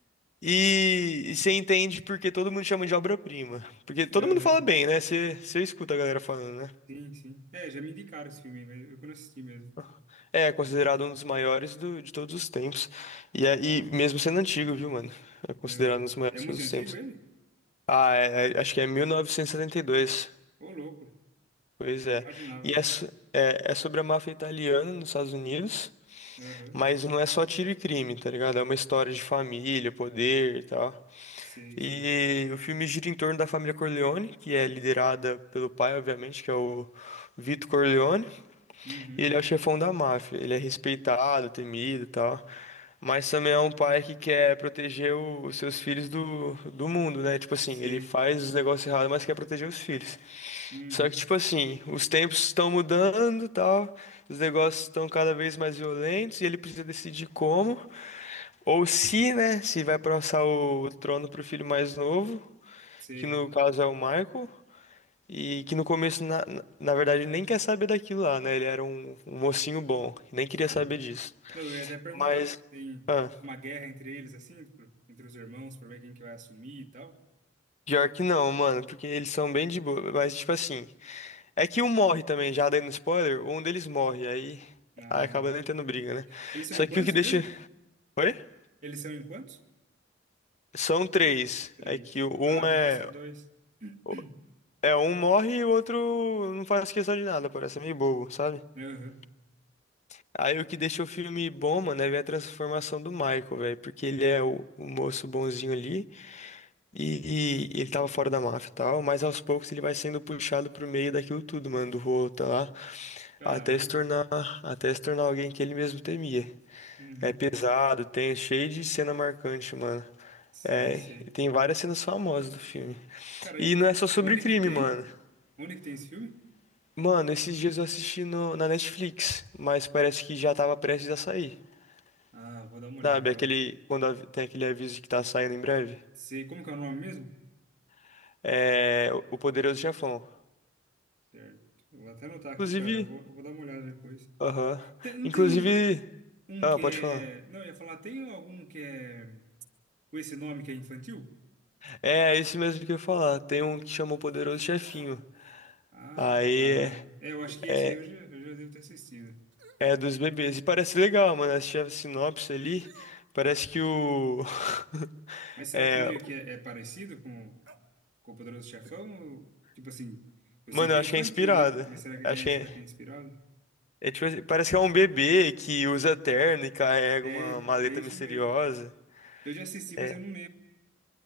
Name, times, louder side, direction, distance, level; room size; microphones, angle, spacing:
voice 1, 0.4-6.7 9.8-9.9 10.1-15.3 15.6-16.8 17.9-20.3 21.8-38.4 38.8-64.5 65.3-71.8 72.1-72.5 73.1-73.3 77.9-84.7 85.1-87.5 88.2-88.4 90.7-93.1 94.1-94.2 94.8-98.6 100.4-106.7 106.9-121.1 121.4-125.0 127.0-131.5 133.0-136.0 138.4-140.2 142.6-143.1 144.4-144.9 145.2-146.0 146.6-147.2 151.8-155.7 156.2-157.0 157.7-158.0 159.8-166.1 170.7-171.8 172.2-172.7 174.0-178.9 179.2-179.5 180.0-180.1, left 3 dB, 40° left, 0.9 m, -28 dB
voice 2, 4.1-4.5 6.9-9.7 15.6-16.0 16.3-17.2 20.6-21.1 22.2-22.7 26.4-26.8 31.4-32.1 38.8-39.2 47.7-48.1 50.7-51.1 63.0-63.4 70.7-70.9 71.5-72.4 72.7-73.1 73.4-77.2 85.0-85.5 86.5-87.4 88.8-89.6 91.8-92.1 92.5-93.4 93.8-94.3 98.7-99.2 113.4-113.9 117.0-117.4 120.5-121.3 123.4-123.8 124.2-124.9 125.6-126.4 132.3-133.4 136.2-137.4 141.3-141.6 141.9-144.3 145.0-145.7 146.5-149.4 150.1-151.3 155.9-159.3 165.6-167.5 168.2-169.4 169.8-170.2 170.7-173.4 177.2-178.5 179.4-180.5, right 2 dB, 45° right, 2.5 m, -41 dB
sound 1, 154.8-155.2 156.2-156.4 157.5-157.7 158.2-158.3 159.5-159.9 160.8-161.2 162.8-163.4 164.5-164.9 166.2-166.5 167.6-167.8 168.8-169.0 169.3-169.4, right 3 dB, 75° right, 2.1 m, -54 dB
25.5 x 22.5 x 9.0 m
head